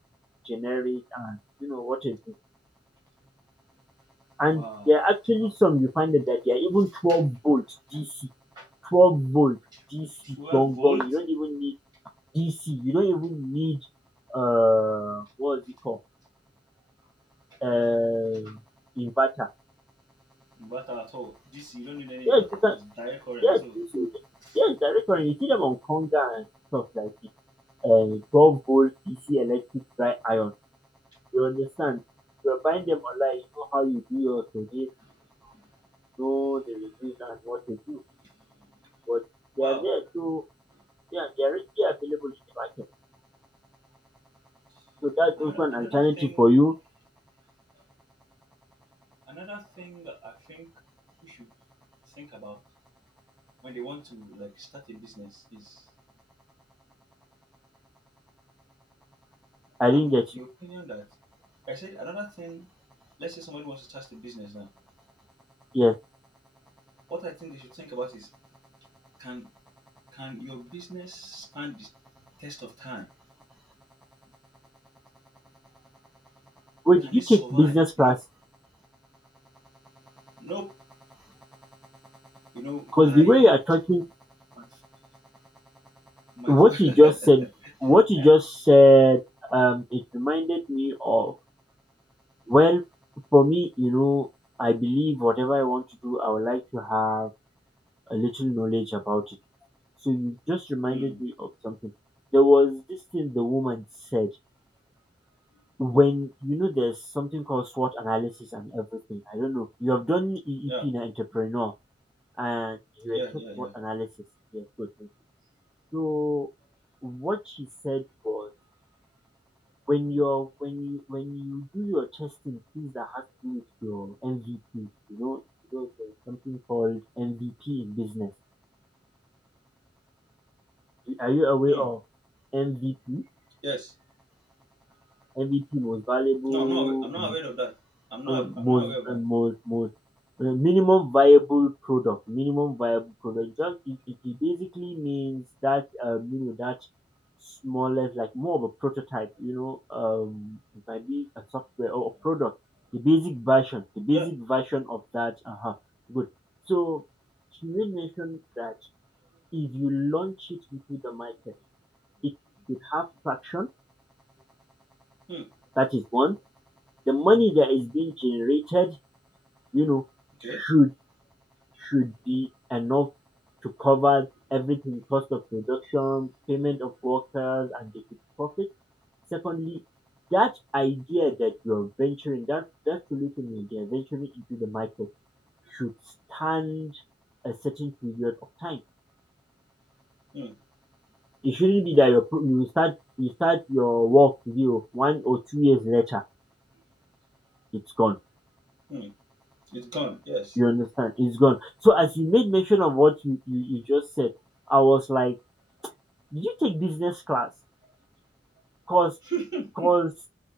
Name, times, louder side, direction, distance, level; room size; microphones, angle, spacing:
voice 1, 0.4-2.2 4.4-7.6 7.9-8.3 8.9-9.6 9.9-10.2 10.5-11.7 12.3-13.8 14.3-16.0 17.6-18.6 19.0-19.5 22.3-22.8 23.4-24.1 24.5-26.5 26.7-27.1 27.8-29.6 30.0-30.5 31.3-32.0 32.4-34.9 35.4-35.5 36.2-38.0 39.1-39.2 39.6-40.4 41.1-42.7 45.0-46.7 59.8-60.2 65.7-65.9 76.8-78.2 83.0-84.0 86.5-87.4 87.8-89.2 89.5-91.3 92.5-92.8 93.3-94.3 94.6-97.3 98.1-99.4 100.0-101.8 102.3-104.3 105.8-108.8 109.1-111.7 112.4-112.8 113.0-113.2 113.7-114.1 114.5-114.9 115.9-116.5 117.0-118.5 119.9-125.4 125.7-128.3 131.1-132.0 132.5-133.2 135.4-137.0 138.3-139.9 140.4-146.7 147.4-150.6 150.9-151.3 151.8-152.5 152.9-155.7 156.1-156.3 156.7-157.0 157.6-158.7 159.5-160.6 160.9-161.3 162.7-163.7 165.8-166.4 167.1-169.0 169.7-170.0 170.4-170.9 171.8-173.1 173.6-177.9 178.4-178.7 179.3-179.8 180.3-184.9 185.7-185.9 186.3-187.0 187.4-188.3 188.6-188.8 191.4-192.9 193.2-196.2 198.0-198.2 200.6-204.3 204.7-205.4 206.3-207.5 208.9-209.1 209.8-210.1, equal, 5° right, 0.4 m, -24 dB
voice 2, 4.5-4.9 7.1-7.2 8.5-8.7 10.2-11.1 18.4-18.5 20.6-22.5 22.7-23.7 24.4-24.6 35.0-35.1 35.5-35.7 38.4-38.7 39.5-39.9 44.7-44.8 45.4-46.5 49.3-50.7 51.2-51.5 52.2-52.6 53.6-55.9 59.9-61.1 61.7-62.7 63.2-64.7 67.1-68.3 69.2-69.5 70.1-71.9 72.4-73.1 77.1-78.2 80.4-80.8 82.5-83.5 84.5-84.8 86.4-87.1 87.4-87.5 88.2-88.3 100.8-101.2 105.5-105.6 110.7-110.9 113.1-113.7 131.7-131.9 133.6-133.9 136.5-137.8 138.1-139.2 154.1-154.3 159.7-159.8 165.3-165.5 170.4-170.6 190.3-190.6 198.9-199.1 199.7-200.6 209.3-210.1, right 2 dB, 25° right, 1.2 m, -36 dB
3.5 x 2.3 x 2.5 m
head